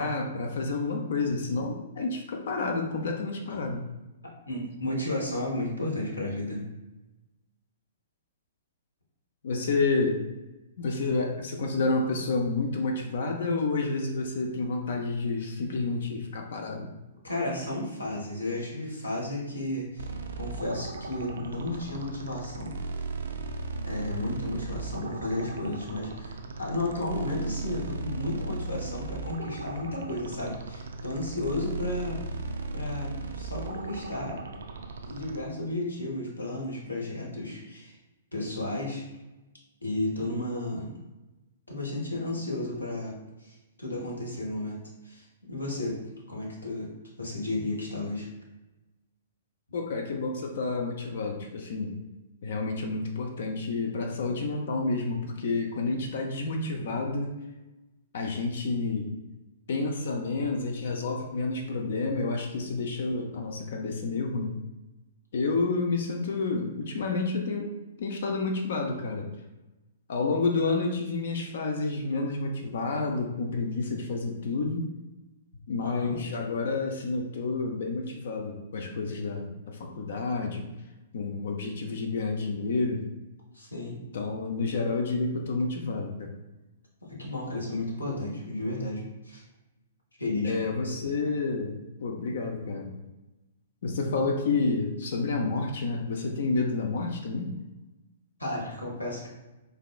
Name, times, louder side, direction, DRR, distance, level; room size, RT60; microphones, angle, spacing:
voice 1, 0.0-3.8 9.4-10.2 10.8-16.9 33.2-33.3 49.7-52.0 52.4-57.3 58.1-59.1 59.7-64.5 65.3-67.7 68.0-69.3 70.1-74.9 75.7-80.6 81.1-83.0 84.1-86.4 90.4-92.9 93.8-97.5, left 3 dB, 55° left, 2 dB, 0.4 m, -29 dB
voice 2, 4.5-6.6 17.2-20.1 20.3-22.7 23.8-32.2 32.7-34.4 35.0-38.0 38.3-39.0 39.8-40.9 41.7-43.1 43.4-44.8 45.0-46.0 46.3-46.9 47.2-48.3 75.8-76.2 83.5-84.0 87.2-89.4 90.2-90.5 90.8-91.2 98.4-99.3, left 2 dB, 80° left, -3 dB, 0.9 m, -33 dB
sound 1, 20.0-35.4, right 3 dB, 60° right, 0.3 m, -37 dB
3.4 x 2.2 x 2.3 m, 1.1 s
figure-of-eight pair, 115°, 0 cm